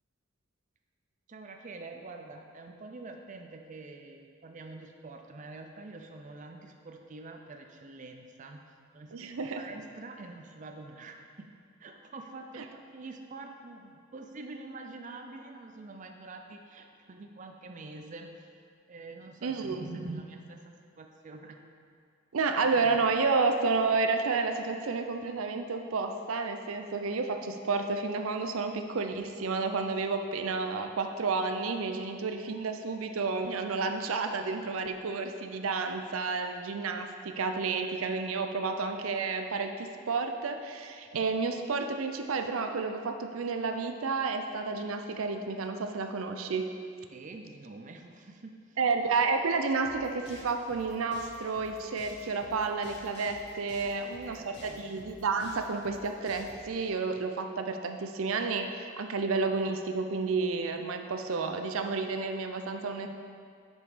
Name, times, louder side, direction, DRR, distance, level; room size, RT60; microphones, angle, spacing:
voice 1, 1.3-11.5 11.8-18.5 18.9-21.6 22.8-23.0 47.1-48.8 53.8-54.9, right 3 dB, 40° right, 4 dB, 0.5 m, -46 dB
voice 2, 9.1-9.6 12.6-12.7 19.4-19.8 22.3-46.7 48.8-63.1, right 4 dB, 90° right, 6 dB, 0.5 m, -31 dB
sound 1, 49.8-56.7, left 2 dB, 55° left, 0.9 m, -52 dB
6.9 x 5.4 x 5.0 m, 2.2 s
head